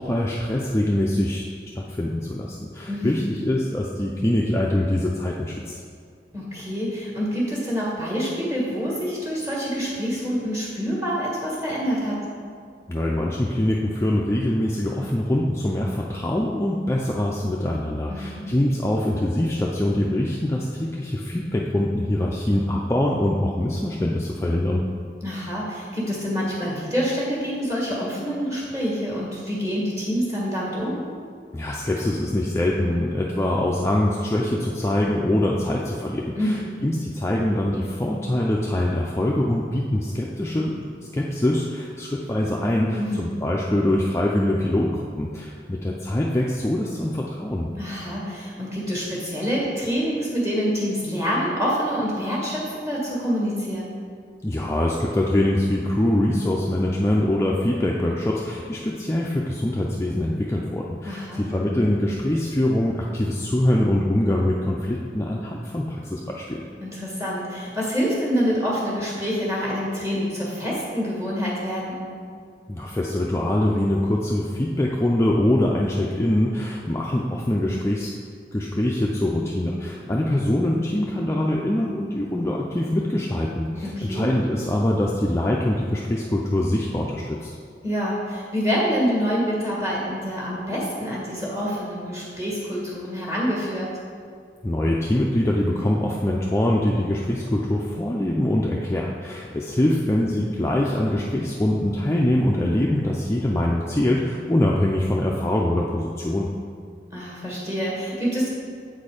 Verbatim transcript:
bei Stress regelmäßig stattfinden zu lassen. Mhm. Wichtig ist, dass die Klinikleitung diese Zeiten schützt. Okay. Und gibt es denn auch Beispiele, wo sich durch solche Gesprächsrunden spürbar etwas verändert hat? Ja, in manchen Kliniken führen regelmäßige offene Runden zu mehr Vertrauen und besseres Miteinander. Teams auf Intensivstationen, die berichten, dass tägliche Feedbackrunden Hierarchien abbauen und auch Missverständnisse verhindern. Aha. Gibt es denn manchmal Widerstände gegen solche offenen Gespräche und wie gehen die Teams dann damit um? Ja, Skepsis ist nicht selten, etwa aus Angst, Schwäche zu zeigen oder Zeit zu verlieren. Mhm. Teams, die zeigen dann die Vorteile, teilen Erfolge und bieten skeptische Skepsis schrittweise ein, zum Mhm. Beispiel durch freiwillige Pilotgruppen. Mit der Zeit wächst so das dann Vertrauen. Aha. Und gibt es spezielle Trainings, mit denen Teams lernen, offener und wertschätzender zu kommunizieren? Ja, es gibt da Trainings wie Crew Resource Management oder Feedback-Workshops, die speziell für Gesundheitswesen entwickelt wurden. Sie Aha. vermitteln Gesprächsführung, aktives Zuhören und Umgang mit Konflikten anhand von Praxisbeispielen. Interessant. Was hilft denn, damit offene Gespräche nach einem Training zur festen Gewohnheit werden? Ja, feste Rituale wie eine kurze Feedbackrunde oder ein Check-in machen offene Gesprächs Gespräche zur Routine. Eine Person im Team kann daran erinnern und die Runde aktiv mitgestalten. Okay. Entscheidend ist aber, dass die Leitung die Gesprächskultur sichtbar unterstützt. Ja, wie werden denn die neuen Mitarbeitenden am besten an diese offenen Gesprächskulturen herangeführt? Neue Teammitglieder, die bekommen oft Mentoren, die die Gesprächskultur vorleben und erklären. Es hilft, wenn sie gleich an Gesprächsrunden teilnehmen und erleben, dass jede Meinung zählt, unabhängig von Erfahrung oder Position. Ah, verstehe. Gibt es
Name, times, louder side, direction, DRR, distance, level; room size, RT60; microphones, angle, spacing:
voice 1, 0.0-1.5 1.8-5.7 12.9-24.8 31.5-36.6 36.8-40.8 41.1-47.7 54.4-66.6 72.7-78.1 78.5-87.5 94.6-106.5, left 1 dB, 15° left, -3 dB, 0.4 m, -23 dB
voice 2, 2.9-3.3 6.3-12.2 18.1-18.4 25.2-31.0 36.3-36.8 43.0-43.3 47.8-53.9 61.0-61.4 66.8-72.1 83.8-84.3 87.8-93.9 99.8-100.2 107.1-108.5, equal, 15° right, -5 dB, 1.7 m, -26 dB
7.9 x 4.3 x 4.9 m, 2.2 s
head